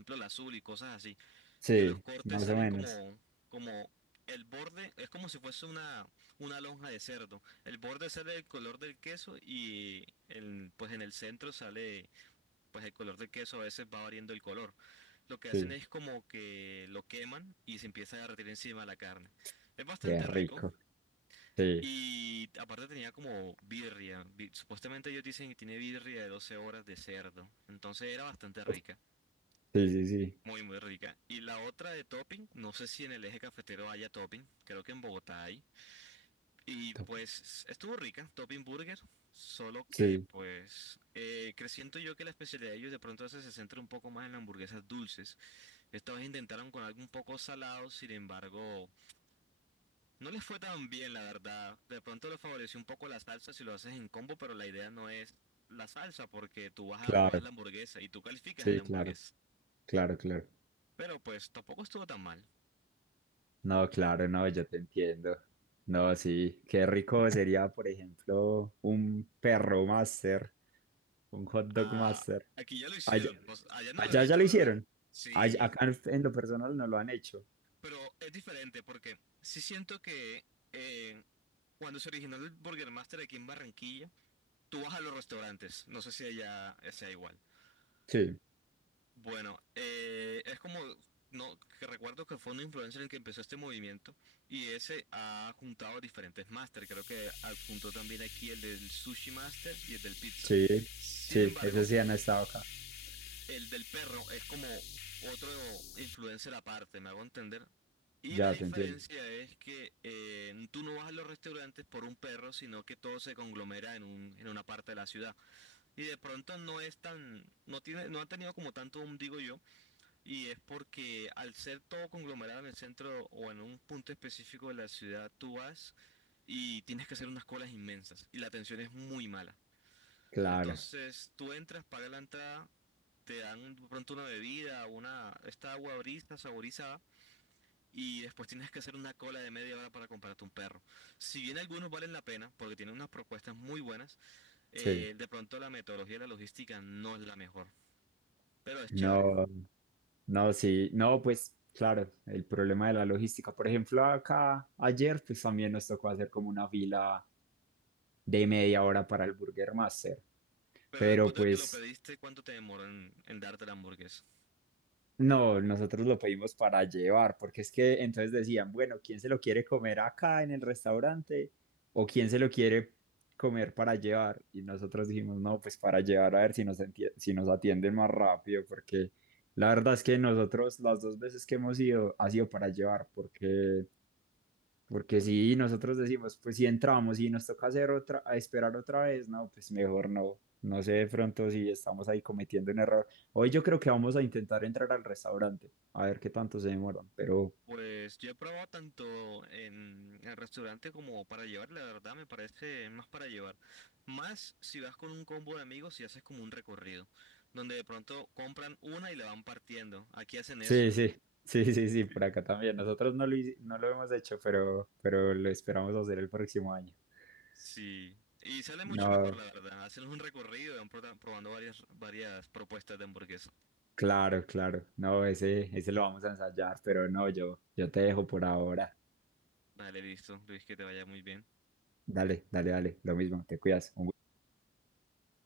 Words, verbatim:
ejemplo, el azul y cosas así, que los Sí, cortes más se o ven menos. como, como el borde, es como si fuese una, una lonja de cerdo. El borde sale del color del queso y el, pues en el centro sale, pues el color del queso a veces va variando el color. Lo que hacen Sí, es como que lo queman y se empieza a derretir encima de la carne. Es qué bastante rico. rico. Sí, Y aparte tenía como birria. bi- Supuestamente ellos dicen que tiene birria de doce horas de cerdo. Entonces era bastante rica. sí, sí, sí. Muy, muy rica. Y la otra de topping, no sé si en el eje cafetero haya topping. Creo que en Bogotá hay. Y pues estuvo rica, topping burger. Solo que Sí, pues eh, que siento yo que la especialidad de ellos de pronto a veces se centra un poco más en las hamburguesas dulces. Esta vez intentaron con algo un poco salado, sin embargo, no les fue tan bien, la verdad. De pronto les favoreció un poco la salsa si lo haces en combo, pero la idea no es la salsa porque tú vas a probar claro, la hamburguesa y tú calificas en sí, la claro, hamburguesa. claro, claro. Pero pues tampoco estuvo tan mal. No, claro, no, yo te entiendo. No, sí, qué rico sería, por ejemplo, un perro master, un hot dog Ah, master. aquí ya lo Allá, hicieron, pues, allá no lo han allá ya hecho, lo ¿verdad? hicieron. All- Sí, Acá en en lo personal no lo han hecho. pero es diferente porque sí siento que eh, cuando se originó el Burger Master aquí en Barranquilla, tú vas a los restaurantes, no sé si allá sea igual. Sí, Bueno, eh, es como, no, que recuerdo que fue un influencer el que empezó este movimiento y ese ha juntado diferentes máster. Creo que juntó también aquí el del Sushi Master y el del Pizza. sí, Sin sí, ese embargo, sí han estado acá. el del perro es como otro influencer aparte, me hago entender. Y la Ya te entiendo. diferencia es que eh, tú no vas a los restaurantes por un perro, sino que todo se conglomera en un, en una parte de la ciudad. Y de pronto no es tan, no tiene, no ha tenido como tanto, boom, digo yo, y es porque al ser todo conglomerado en el centro o en un punto específico de la ciudad, tú vas y tienes que hacer unas colas inmensas y la atención es muy mala. Claro, Entonces tú entras, pagas la entrada, te dan de pronto una bebida, una, esta agua brisa, saborizada, y después tienes que hacer una cola de media hora para comprarte un perro. Si bien algunos valen la pena, porque tienen unas propuestas muy buenas, sí. eh, de pronto la metodología y la logística no es la mejor, pero es chévere. No, no, sí, no, pues claro, el problema de la logística. Por ejemplo, acá ayer, pues también nos tocó hacer como una fila de media hora para el Burger Master. Pero Pero después de que lo pues pediste, ¿cuánto te demoró en, en darte la hamburguesa? no, nosotros lo pedimos para llevar, porque es que entonces decían, bueno, ¿quién se lo quiere comer acá en el restaurante o quién se lo quiere comer para llevar? Y nosotros dijimos, no, pues para llevar a ver si nos, enti- si nos atienden más rápido, porque la verdad es que nosotros las dos veces que hemos ido ha sido para llevar, porque, porque si nosotros decimos, pues si entramos y nos toca hacer otra, a esperar otra vez, no, pues mejor no. No sé de pronto si estamos ahí cometiendo un error. Hoy yo creo que vamos a intentar entrar al restaurante, a ver qué tanto se demoran, pero Pues yo he probado tanto en el restaurante como para llevar, la verdad me parece más para llevar. Más si vas con un combo de amigos y haces como un recorrido, donde de pronto compran una y la van partiendo. Aquí hacen eso. sí, sí, sí, sí, sí, por acá también. Nosotros no lo, hici- no lo hemos hecho, pero, pero lo esperamos hacer el próximo año. Sí. Y sale mucho mejor, No, la verdad. Hacen un recorrido y van prota- probando varias, varias propuestas de hamburguesa. claro, claro, no, ese, ese lo vamos a ensayar, pero no, yo, yo te dejo por ahora. Dale, listo. Luis, que te vaya muy bien. Dale, dale, dale, lo mismo, te cuidas. Un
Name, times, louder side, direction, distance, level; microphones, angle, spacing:
voice 1, 0.0-3.2 3.5-3.9 4.3-12.3 12.7-20.6 21.3-21.5 21.8-29.0 30.4-36.3 36.7-39.1 39.3-49.1 50.2-55.4 55.7-59.3 61.0-62.5 71.7-72.2 72.6-74.7 75.1-75.7 77.8-80.4 80.7-81.2 81.8-84.1 84.7-87.8 89.2-91.0 91.3-100.5 101.0-101.9 103.5-104.8 105.2-107.7 108.2-129.5 129.8-132.7 133.3-137.4 137.9-147.7 148.7-149.3 160.9-164.2 197.7-210.8 212.1-212.2 217.5-223.5 229.8-231.4, right 4 dB, 90° right, 2.5 m, -46 dB
voice 2, 1.6-2.0 2.3-2.8 15.5-15.7 20.0-20.5 21.6-21.8 28.7-28.8 29.7-30.3 40.0-40.2 57.1-57.4 58.6-59.1 59.9-60.5 63.6-65.4 65.9-70.5 71.3-72.4 73.1-73.3 74.0-74.8 75.3-77.4 88.1-88.4 100.4-100.9 101.3-102.6 108.3-108.9 130.3-130.8 144.9-145.0 148.9-149.6 150.3-151.4 151.8-157.2 158.3-160.2 161.0-161.7 165.2-171.5 172.0-172.9 173.4-179.1 179.6-183.9 184.9-190.3 190.6-193.1 193.4-195.6 195.9-197.5 210.7-211.1 211.5-216.9 218.9-219.3 224.0-228.9 232.1-234.1, right 4 dB, 50° right, 0.4 m, -31 dB
sound 1, 96.8-106.1, left 8 dB, 55° left, 3.5 m, -48 dB
head